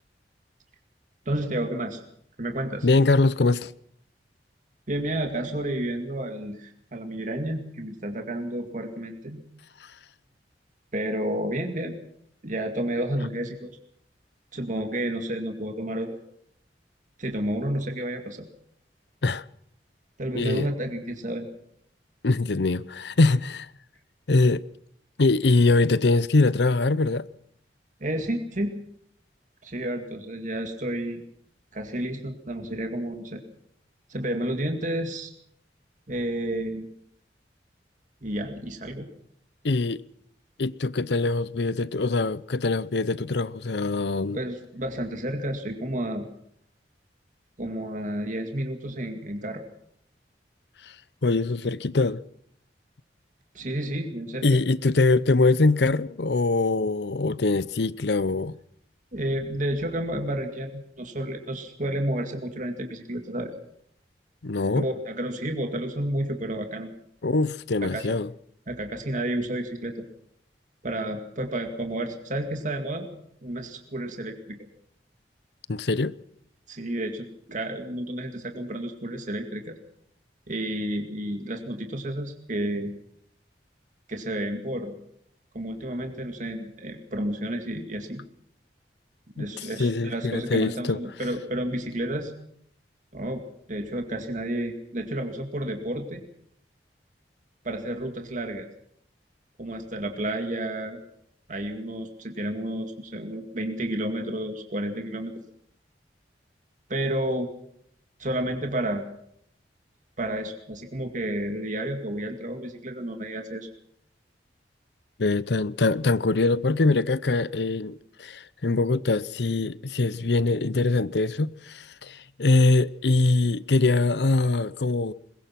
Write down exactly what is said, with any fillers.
Entonces, Diego, ¿qué más? ¿Qué me cuentas? Bien, Carlos, ¿cómo estás? Bien, bien, acá sobreviviendo al, a la migraña que me está atacando fuertemente, pero bien, bien. Ya tomé dos analgésicos. Supongo que, no sé, no puedo tomar otro. Si tomo uno, no sé qué vaya a pasar. Tal vez me haga un Eh, ataque, quién sabe. Dios mío. Eh, y, y ahorita tienes que ir a trabajar, ¿verdad? Eh, sí, sí, sí, entonces ya estoy casi listo. Nada más sería como, no sé, cepillarme los dientes eh, y ya, y salgo. Y, y tú, ¿qué tan lejos vives de tu, o sea, qué tan lejos vives de tu trabajo? O sea, Pues bastante cerca, estoy como a, como a diez minutos en, en carro. oye, eso es cerquita. Sí, sí, sí, bien cerca. ¿Y, y tú te, te mueves en carro o, o tienes cicla o...? Eh, de hecho, acá en Ba- Barranquilla no suele, no suele moverse mucho la gente en bicicleta, ¿sabes? No, Bo- Acá no sí, Bogotá lo usan mucho, pero acá no. uf, Acá, demasiado. acá casi nadie usa bicicleta para, pues, para, para moverse. ¿Sabes qué está de moda? Unas scooters eléctricas. ¿En serio? Sí, de hecho, cada- un montón de gente está comprando scooters eléctricas. Y, y las motitos esas que, que se ven por, como últimamente, no sé, en, en promociones y, y así. Es, Sí, es de sí, las sí, cosas las que he más están visto. usando. Pero, pero en bicicletas, no, de hecho casi nadie, de hecho las usan por deporte para hacer rutas largas, como hasta la playa, hay unos, se tiran unos, no sé, unos veinte kilómetros, cuarenta kilómetros, pero solamente para, para eso, así como que de diario que voy al trabajo en bicicleta no me hace eso. Eh, tan, tan, tan curioso, porque mira que acá en, en Bogotá sí, sí es bien interesante eso. Eh, y quería ah, como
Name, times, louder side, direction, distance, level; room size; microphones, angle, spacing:
voice 1, 1.3-2.0 2.4-2.9 4.9-9.4 10.9-12.0 12.4-13.7 14.5-16.2 17.2-18.5 20.2-21.5 28.0-28.7 29.6-31.2 31.7-33.4 34.1-35.3 36.1-36.9 38.2-39.1 44.3-46.3 47.6-49.6 53.5-54.6 59.1-63.5 64.7-66.9 67.8-68.2 68.7-69.9 70.8-73.1 73.4-74.6 76.7-79.8 80.5-82.9 84.1-85.0 85.5-88.2 89.4-92.3 93.1-96.2 97.6-98.7 99.6-101.0 101.5-105.3 106.9-107.5 108.2-109.0 110.2-113.7, right 1 dB, 45° right, 2.1 m, -31 dB
voice 2, 2.8-3.7 19.2-19.4 20.3-20.7 22.2-23.7 24.3-24.6 25.2-27.3 39.6-40.0 40.6-44.4 50.8-50.9 51.2-52.2 54.4-58.6 64.4-64.9 67.2-68.3 75.7-76.1 89.4-89.5 89.8-91.0 115.2-125.1, left 3 dB, 70° left, 0.7 m, -23 dB
21.5 x 21.5 x 6.0 m
head